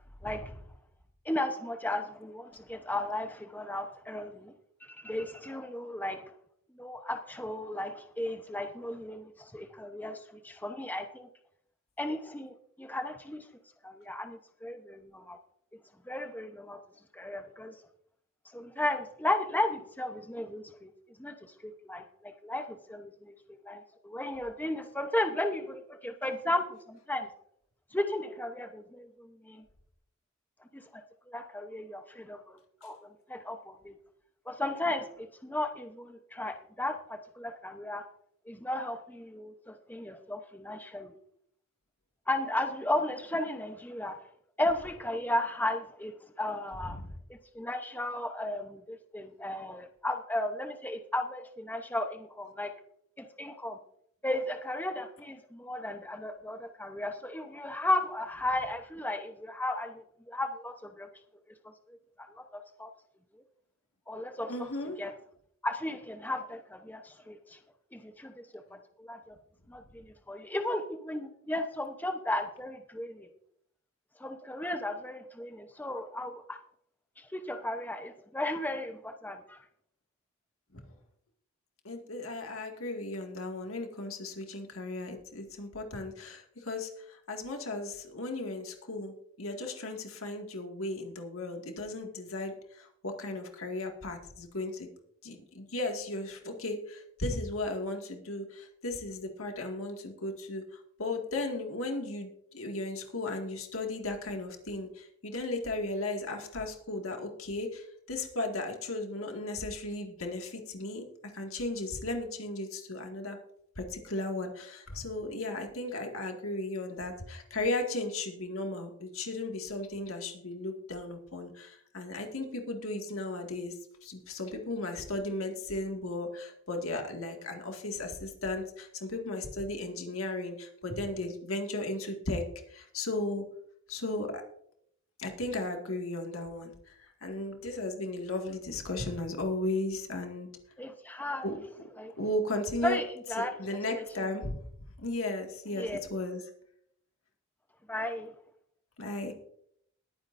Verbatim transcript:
Like, in as much as we want to get our life figured out early, there is still no like no actual like age, like no limits to a career switch. For me, I think anything you can actually switch career, and it's very very normal. It's very very normal to switch career because sometimes life life itself is not even straight. It's not a straight line. Like life itself is not a straight line. So when you're doing this, sometimes let me even okay. For example, sometimes switching the career does not even mean this particular career you're fed up of, or um, fed up of it. But sometimes it's not even try that particular career is not helping you sustain yourself financially. And as we all know, especially in Nigeria, every career has its uh, its financial um, this thing, uh, av- uh, let me say its average financial income, like its income. There is a career that pays more than the other, the other career. So if you have a high, I feel like if you have and you, you have lots of res- responsibilities and lots of stuff to do, or lots of stuff to Mm-hmm. get, I feel you can have that career switch if you feel this your particular job is not doing it for you. Even when there's some jobs that are very draining, some careers are very draining. So I'll switch your career. It's very, very important. It, it- I, I agree with you on that one. When it comes to switching career, it's it's important because as much as when you're in school, you're just trying to find your way in the world. It doesn't decide what kind of career path is going to. Yes, you're okay. This is what I want to do. This is the part I want to go to. But then when you you're in school and you study that kind of thing, you then later realize after school that okay, this part that I chose will not necessarily benefit me. I can change it. Let me change it to another particular one. So yeah, I think I, I agree with you on that. Career change should be normal. It shouldn't be something that should be looked down upon. And I think people do it nowadays. Some people might study medicine, but but they're like an office assistant. Some people might study engineering, but then they venture into tech. So so I think I agree with you on that one. And this has been a lovely discussion as always. And It has like we'll continue very to the interactive next session. time. Yes, yes, Yeah. it was. Bye. Bye.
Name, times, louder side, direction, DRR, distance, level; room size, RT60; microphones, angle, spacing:
voice 1, 1.2-4.5 4.9-6.2 6.8-11.3 12.0-13.4 13.8-15.4 16.1-16.8 17.1-17.8 18.5-20.9 21.2-21.3 21.6-27.3 27.9-29.6 30.7-33.9 34.5-38.0 38.5-41.1 42.3-44.2 44.6-47.0 47.5-52.7 53.2-53.8 54.2-61.1 62.4-62.9 64.1-64.7 65.0-65.1 65.6-67.6 67.9-68.3 69.0-69.3 69.7-73.3 74.2-76.6 77.3-79.6 140.8-141.5 142.0-142.1 142.8-144.0 145.8-146.0 147.9-148.3, left 1 dB, 10° left, 6 dB, 0.8 m, -35 dB
voice 2, 46.8-47.1 64.5-65.0 80.7-80.8 81.8-94.9 95.2-111.1 111.3-113.4 113.8-133.5 133.9-134.4 135.2-140.5 141.4-141.6 142.2-143.0 143.4-144.6 145.0-146.4 149.0-149.3, left 2 dB, 90° left, 3 dB, 2.1 m, -36 dB
20.5 x 9.7 x 2.6 m, 0.68 s
head